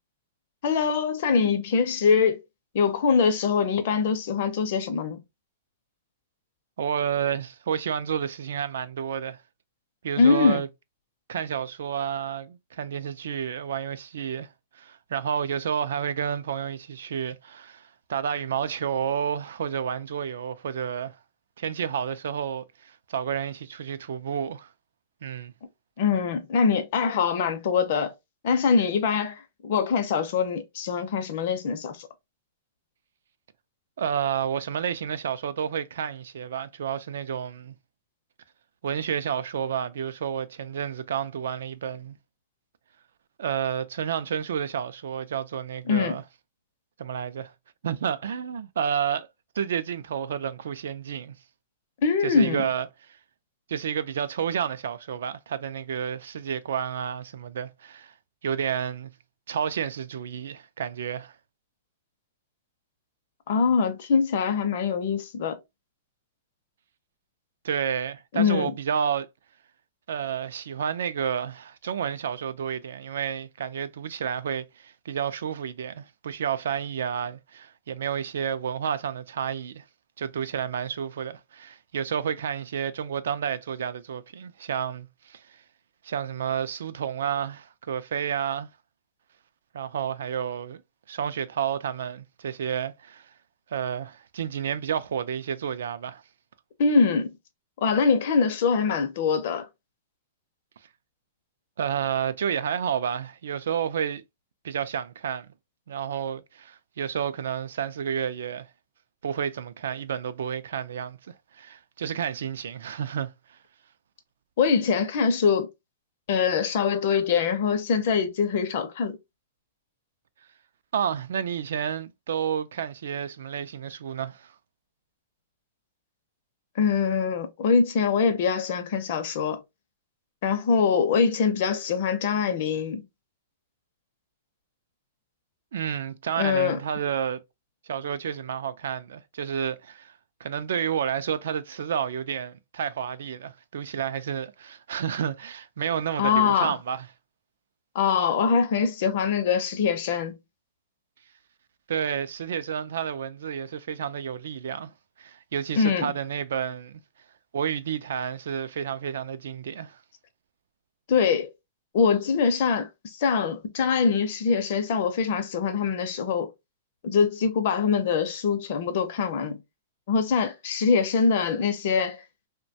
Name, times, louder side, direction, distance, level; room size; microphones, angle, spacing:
voice 1, 0.6-2.4 2.7-5.2 10.2-10.6 26.0-28.1 28.4-32.1 45.9-46.2 52.0-52.6 63.5-65.6 68.3-68.7 96.8-97.3 97.8-99.7 114.6-115.7 116.3-119.2 126.8-129.6 130.4-133.0 136.4-136.8 146.2-146.8 147.9-150.4 155.8-156.1 161.1-161.5 161.9-166.5 167.0-169.6 170.1-172.2, left 5 dB, 45° left, 0.5 m, -23 dB
voice 2, 6.8-9.4 10.0-10.7 11.3-14.5 14.8-21.2 21.6-24.7 25.2-25.5 34.0-37.7 38.8-42.2 43.4-46.2 47.0-47.5 47.8-49.3 49.6-51.3 52.2-52.9 53.7-58.1 58.4-59.1 59.5-61.3 67.6-69.3 70.1-79.8 80.2-85.4 86.0-88.7 89.7-90.8 91.1-93.3 93.7-96.2 101.8-104.2 104.6-105.5 105.9-108.7 109.2-111.2 111.6-113.3 120.9-124.5 135.7-137.4 137.9-140.1 140.4-147.1 151.9-154.9 155.2-157.0 157.5-160.0, right 8 dB, 75° right, 0.3 m, -30 dB
3.0 x 2.2 x 2.6 m
supercardioid pair, 175°, 0 cm